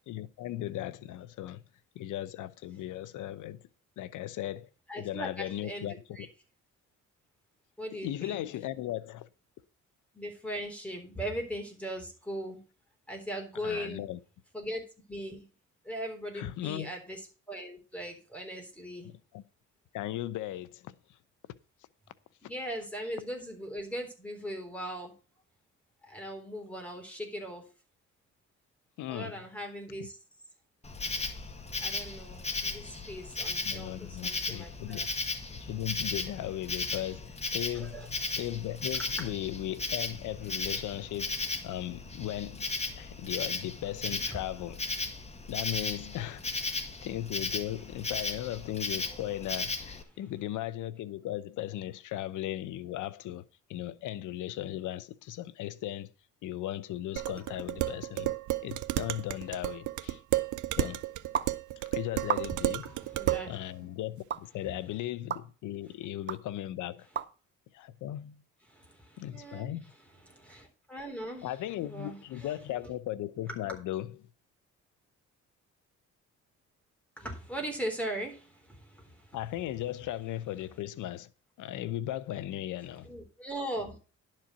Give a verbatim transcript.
You can't do that now, so you just have to be yourself. It, like I said, I it's an feel like I should avenue end to the actually. friendship. What do you You feel like you think? should end what? The friendship, everything should just go as you're Ah, going. no. Forget me. Let everybody be at this point. Like honestly, Can you bear it? yes. I mean, it's going to be. It's going to be for a while, and I'll move on. I'll shake it off, rather Hmm. than having this. I don't know this face No, unsolved or something it like that. shouldn't, it shouldn't be that way because if if if we we end every relationship um when the the person travel, that means things will go. In fact, a lot of things will spoil now. You could imagine, okay, because the person is traveling, you have to, you know, end relationship, and so to some extent, you want to lose contact with the person. It's not done that way. So you just let it be. Exactly. And just like you said, I believe he, he will be coming back. Yeah, so it's Yeah. fine. I don't I think know. he, Well, he's just traveling for the Christmas though. what do you say? Sorry. I think he's just traveling for the Christmas. Uh, he'll be back by New Year now. No.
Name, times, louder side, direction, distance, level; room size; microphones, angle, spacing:
voice 1, 0.1-1.6 1.9-3.7 4.0-4.7 5.0-6.3 8.0-9.3 13.6-14.2 16.3-16.9 19.0-19.4 19.9-20.9 29.0-29.4 33.6-35.1 35.5-38.1 38.4-44.8 45.5-53.4 53.7-56.1 56.4-58.3 58.6-60.2 60.8-61.0 61.9-62.8 63.5-67.1 67.7-68.4 69.2-69.8 71.4-74.1 79.3-81.3 81.6-83.1, left 13 dB, 85° left, 0.8 m, -37 dB
voice 2, 4.9-5.9 6.1-6.3 7.8-8.4 10.1-12.6 13.1-14.1 14.5-14.8 15.1-15.5 15.8-19.1 22.4-25.1 26.0-27.7 29.1-30.2 31.8-35.0 37.7-38.1 44.3-44.4 62.8-63.6 68.6-69.7 70.2-71.6 71.8-72.9 77.2-79.4 83.0-84.0, equal, 5° left, 3.7 m, -39 dB
Insect, 30.8-50.0, left 3 dB, 20° left, 1.7 m, -36 dB
Dishes pots and pans, 57.2-63.5, right 15 dB, 75° right, 0.7 m, -32 dB
sound 1, 61.3-61.5 62.2-62.7 63.3-63.4 64.3-64.4 65.3-65.4 66.3-66.4 67.2-67.3, right 8 dB, 40° right, 0.7 m, -32 dB
11.5 x 4.5 x 7.5 m
cardioid pair, 90°, 30 cm